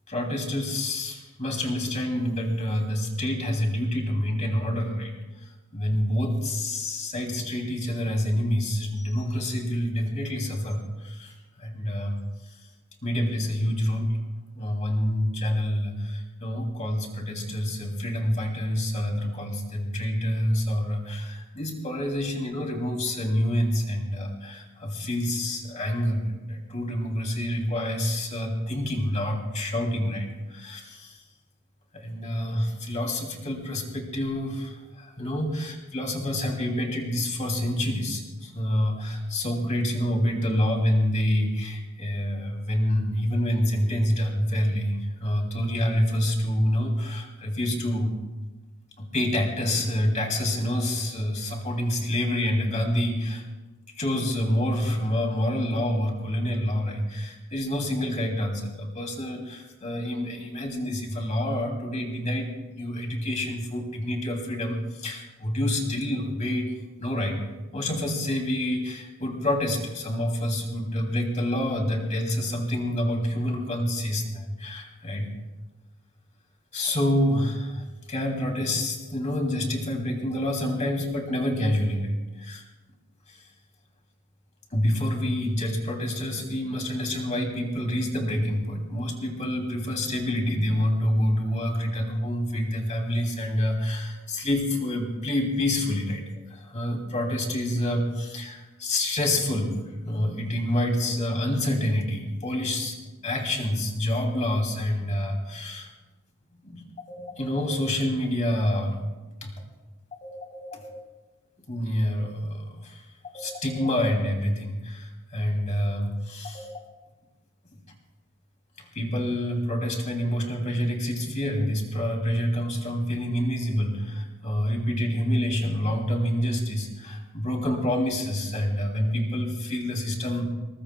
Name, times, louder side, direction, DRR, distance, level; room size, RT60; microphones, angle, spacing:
voice 1, 0.1-5.1 5.4-12.2 12.5-12.6 13.0-14.2 14.5-31.2 31.9-48.1 49.0-53.4 54.0-66.7 67.0-67.4 67.7-75.3 76.7-82.6 83.3-83.4 84.7-102.9 103.2-105.9 106.6-106.8 107.1-109.0 109.4-109.5 110.2-111.0 111.7-113.0 113.3-116.7 118.9-130.5, left 1 dB, 35° left, 1 dB, 2.8 m, -27 dB
23.0 x 20.0 x 2.3 m, 1.2 s
head